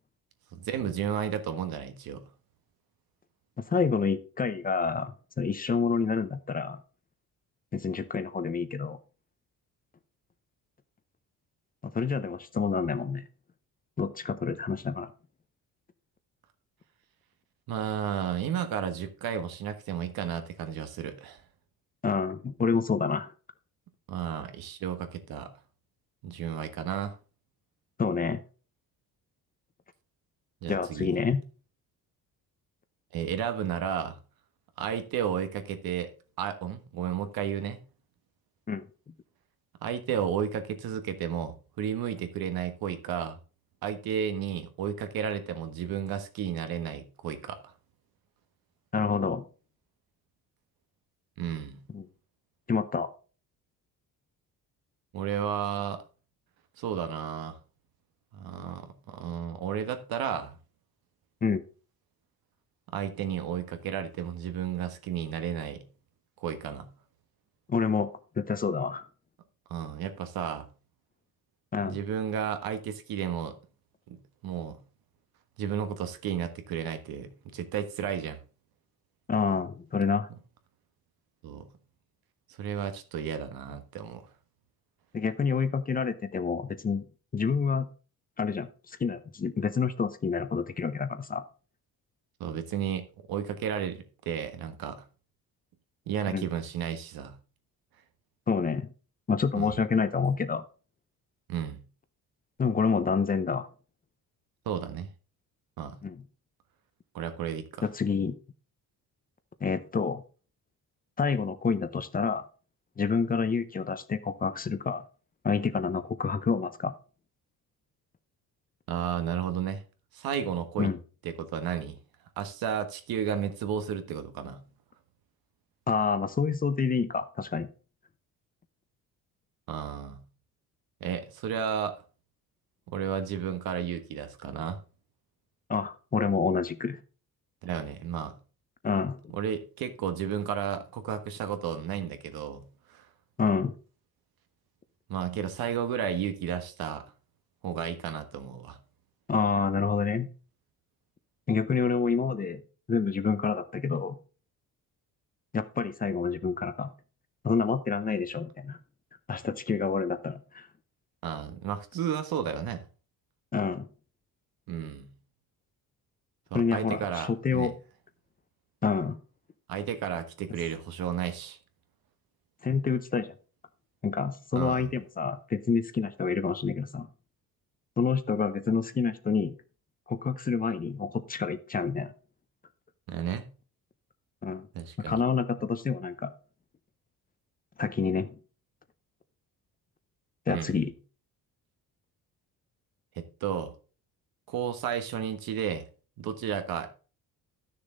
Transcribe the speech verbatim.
全部純愛だと思うんだな、一応。最後のいっかいが、その一生ものになるんだったら、別にじゅっかいの方でもいいけど、まあそれじゃあでも質問なんないもんね。どっちか取るって話だから。まあ、今からじゅっかいもしなくてもいいかなって感じはする。うん、俺もそうだな。まあ、一生かけた純愛かな。そうね。じゃあ次ね。えー選ぶなら、相手を追いかけて、あ、んごめん、もう一回言うね。うん。相手を追いかけ続けても振り向いてくれない恋か、相手に追いかけられても自分が好きになれない恋か。なるほど。うん。うん決まった。俺は、そうだな。あー、うん、俺だったら、うん。相手に追いかけられても自分が好きになれない恋か俺も絶対そうだわ。な。うん、やっぱさ、自うん。分が相手好きでも、もう自分のこと好きになってくれないって絶対辛いじゃん。ああ、それな。そう。それはちょっと嫌だなって思で逆に追いかけられてても別に自分はあれじゃん。好きな、別の人を好きになることできるわけだからさ。う。そう、別に追いかけられて、なんか嫌なうん。気分しないしさ。そうね。まあちょっと申しうん、訳ないと思うけど。うん。でもこれもう断然だわ。そうだね。まあ、うん。これはこれでいいじゃあか。次。えーっと、最後の恋だとしたら、自分から勇気を出して告白するか、相手からの告白を待つか。ああ、なるほどね。最後の恋っうん。てことは何？明日地球が滅亡するってことかな。ああ、まあそういう想定でいいか。確かに。ああ。え、そりゃ、俺は自分から勇気出すかな。あ、俺も同じく。だよね。まあ、うん。俺結構自分から告白したことないんだけど、うん。まあけど最後ぐらい勇気出した方がいいかなと思うわ。ああ、なるほどね。逆に俺も今まで全部自分からだったけど、やっぱり最後は自分からか。そんな待ってらんないでしょ、みたいな。明日地球が終わるんだったら。ああ、まあ普通はそうだよね。うん。うん。そう、相手それにはほら、初からね、手を、うん。相手から来てくれる保証ないし。先手打ちたいじゃん。なんか、その相手うん。もさ、別に好きな人がいるかもしれないけどさ、その人が別の好きな人に告白する前に、もうこっちから行っちゃうみたいな。だね。うん。まあ叶わ確かに。なかったとしてもなんか、先にね。じゃあうん。次。えっと、交際初日でどちらか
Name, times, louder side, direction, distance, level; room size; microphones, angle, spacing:
voice 1, 0.5-2.2 17.7-21.4 24.1-25.5 26.2-27.2 30.6-31.1 33.1-34.2 34.8-36.1 36.4-37.8 39.8-43.4 43.8-47.6 51.4-51.8 55.1-56.0 56.8-57.6 58.3-60.5 62.9-65.8 66.4-66.9 69.7-70.7 71.8-73.6 74.1-74.8 75.6-78.4 81.4-81.7 82.6-84.3 92.4-95.0 96.1-97.4 99.5-99.8 101.5-101.8 104.6-105.1 105.8-106.0 107.1-107.9 118.9-119.8 120.1-120.9 121.2-122.0 122.4-124.6 129.7-130.2 131.0-132.0 132.9-134.8 137.6-138.3 139.3-143.1 145.1-147.0 147.6-148.8 161.2-162.9 164.7-165.1 166.5-167.7 169.7-171.6 174.5-174.9 183.1-183.5 184.7-185.2 190.5-190.9 193.1-193.7 194.5-195.9 196.2-196.9, right 8 dB, 80° right, 1.5 m, -33 dB
voice 2, 3.7-6.8 7.7-9.0 11.8-13.2 14.0-15.1 22.0-23.3 28.0-28.4 30.7-31.4 38.7-38.8 48.9-49.4 51.9-52.1 52.7-53.1 61.4-61.6 67.7-68.1 68.4-69.0 71.7-72.0 79.3-80.3 85.1-87.0 87.3-87.9 88.4-91.4 96.3-96.5 98.5-98.9 99.3-100.6 102.6-103.7 106.0-106.2 107.8-108.4 109.6-110.2 111.2-112.4 113.0-115.0 115.4-116.9 120.8-121.0 125.9-127.7 135.7-137.0 138.8-139.3 143.4-143.8 149.3-150.3 151.5-152.6 152.9-154.2 155.5-156.9 157.4-158.8 159.3-160.7 163.5-163.9 166.5-167.7 168.8-169.2 172.6-173.3 174.0-177.1 178.0-179.6 180.1-182.1 184.4-184.7 185.1-186.3 187.8-188.3 190.5-190.9, left 5 dB, 25° left, 0.7 m, -28 dB
12.0 x 6.6 x 3.8 m
cardioid pair, 140°, 36 cm